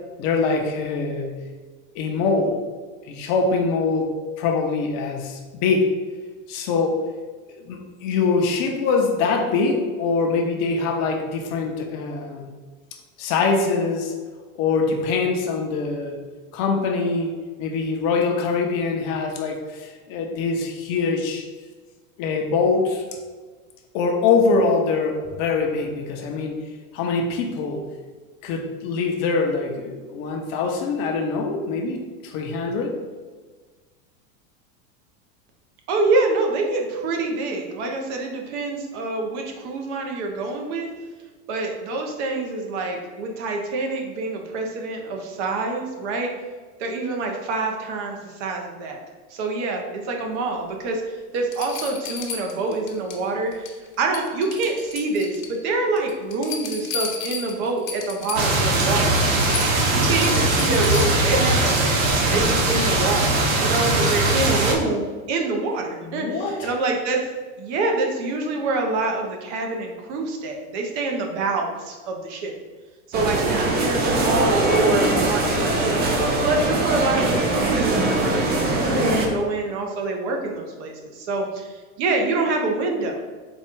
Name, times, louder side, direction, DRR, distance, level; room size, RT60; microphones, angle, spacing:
voice 1, 0.2-1.5 1.9-2.6 3.0-5.9 6.5-7.1 7.6-12.5 13.2-14.1 14.5-16.2 16.5-21.5 22.2-23.2 23.9-26.6 26.9-27.9 28.4-33.0 66.0-66.7, left 4 dB, 45° left, 3 dB, 0.6 m, -23 dB
voice 2, 35.9-40.9 41.5-46.3 46.8-49.0 49.3-59.4 59.9-67.2 67.6-72.5 73.1-83.2, right 3 dB, 60° right, 2 dB, 0.9 m, -26 dB
Rabbit Jingle Decor, 50.8-50.9 51.5-53.2 53.5-53.9 54.1-55.6 56.0-58.7 59.0-59.1 59.4-61.3 63.0-63.1, left 6 dB, 75° left, 0.9 m, -34 dB
sound 1, 58.4-64.7, right 2 dB, 85° right, 1.0 m, -20 dB
sound 2, 73.1-79.3, right 2 dB, 25° right, 0.5 m, -21 dB
4.4 x 2.4 x 4.4 m, 1.4 s
supercardioid pair, 150°, 40 cm